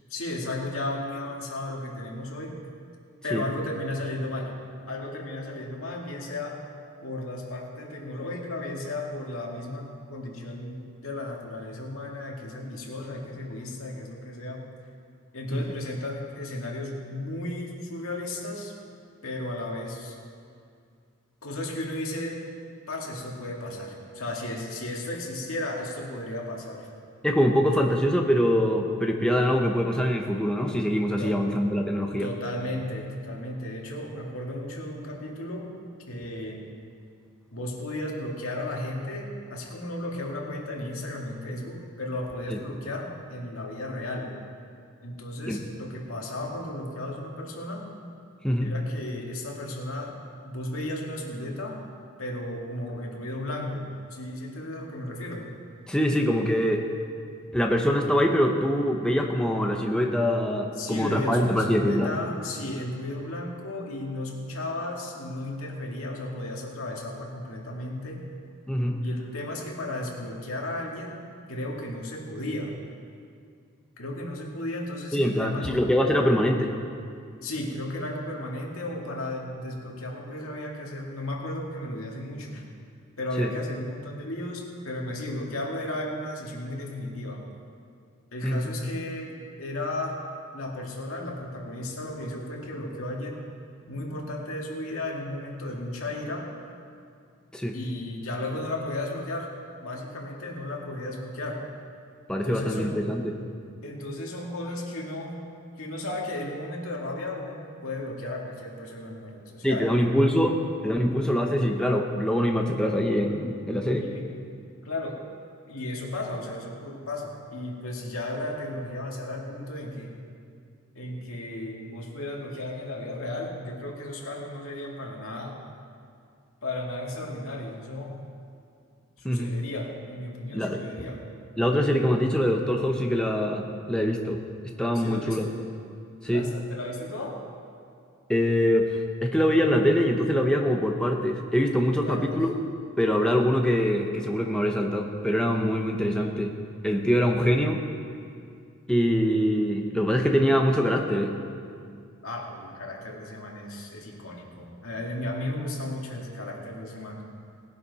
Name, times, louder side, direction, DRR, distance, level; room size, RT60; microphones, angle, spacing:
voice 1, 0.1-2.6 3.2-6.6 7.0-14.7 15.3-18.7 19.2-20.2 21.4-22.4 22.9-26.9 31.2-31.4 32.2-35.7 36.1-36.7 37.5-44.4 45.0-47.9 48.6-50.1 50.4-51.8 52.2-55.6 60.8-68.3 69.0-71.2 71.5-72.8 74.0-75.8 77.4-82.7 83.2-87.5 88.3-90.2 90.5-93.4 93.9-96.5 97.7-99.5 99.8-101.7 102.3-103.0 103.8-105.4 105.8-109.9 113.9-114.4 114.8-115.2 115.7-120.3 120.9-125.6 126.6-128.2 129.2-131.3 134.9-135.5 136.2-137.4 141.9-142.4 146.1-146.3 152.2-157.2, left 1 dB, 80° left, -1 dB, 2.1 m, -34 dB
voice 2, 27.2-32.3 45.5-45.6 48.4-48.7 55.9-56.8 57.5-62.1 68.7-69.0 75.1-76.7 83.4-83.5 88.4-88.7 97.5-97.8 102.3-103.3 109.6-114.1 129.2-129.5 130.5-130.8 131.6-134.4 134.8-135.5 136.2-136.4 138.3-142.6 143.0-146.5 146.8-147.8 148.9-151.3, equal, 5° left, 1 dB, 0.8 m, -24 dB
19.0 x 10.0 x 4.1 m, 2.3 s
head